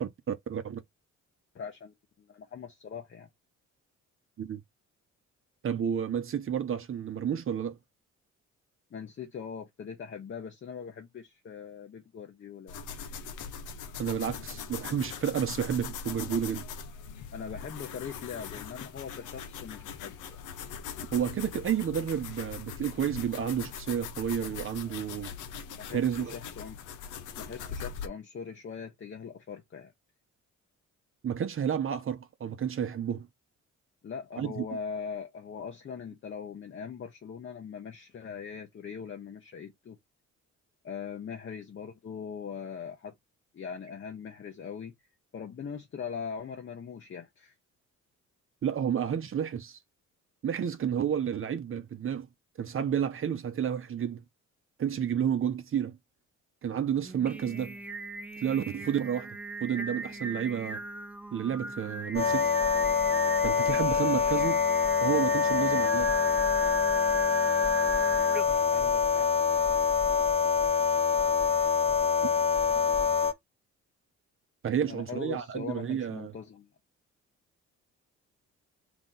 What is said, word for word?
عشان محمد صلاح يعني. مم. طب ومان سيتي برضه عشان مرموش ولا لا؟ مان سيتي اه ابتديت احبها، بس انا ما بحبش آه، بيب جوارديولا يعني. انا بالعكس ما بحبش الفرقه بس بحب بيب جوارديولا جدا. انا بحب طريقة لعبه، انما هو كشخص مش بحبه. هو كده كده اي مدرب بتلاقيه كويس بيبقى عنده شخصيه قويه ويبقى عنده بحسه كاريزما. شخص عنصري، بحسه شخص عنصري شوية اتجاه الأفارقة يعني. ما كانش هيلعب معاه افارقه او ما كانش هيحبهم لا عادي. هو هو أصلا أنت لو من أيام برشلونة لما مشى يايا توريه ولما مشى إيتو، آه محرز برضو، آه حط يعني أهان محرز قوي، فربنا يستر على عمر مرموش يعني. لا هو ما اهانش محرز. محرز كان هو اللي لعيب بدماغه، كان ساعات بيلعب حلو ساعات يلعب وحش جدا، ما كانش بيجيب لهم اجوان كتيره. كان عنده ناس في المركز ده، طلع له فودن مره واحده. فودن ده من احسن اللعيبه اللي لعبت في مان سيتي. فانت في حد خد مركزه وهو ما كانش منظم على اللعب. عندك حق. فهي مش كان حلو عنصريه على بس قد هو ما ما كانش هي. منتظم.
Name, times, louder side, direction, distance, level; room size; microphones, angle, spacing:
voice 1, 0.0-0.8 4.4-4.6 5.6-7.8 14.0-16.7 21.1-25.3 25.9-26.3 31.2-33.3 34.4-34.6 48.6-49.8 50.4-52.3 52.6-54.2 54.8-56.0 56.6-57.8 58.4-60.8 61.3-62.5 63.4-64.6 65.0-66.1 74.6-76.3, right 8 dB, 45° right, 0.8 m, -31 dB
voice 2, 1.5-3.3 8.9-12.8 17.3-20.4 25.8-26.8 27.4-29.9 34.0-40.0 40.8-43.1 43.5-44.9 45.3-47.5 51.4-51.5 57.5-57.7 65.6-65.8 68.7-69.3 70.3-70.9 71.8-72.3 72.6-73.1 74.9-76.7, left 6 dB, 40° left, 0.9 m, -41 dB
sound 1, 12.7-28.1, left 6 dB, 80° left, 0.8 m, -41 dB
Singing, 57.0-68.8, right 3 dB, 5° right, 0.4 m, -39 dB
sound 2, 62.1-73.3, left 6 dB, 20° left, 0.9 m, -25 dB
3.8 x 3.0 x 3.8 m
cardioid pair, 90°, 30 cm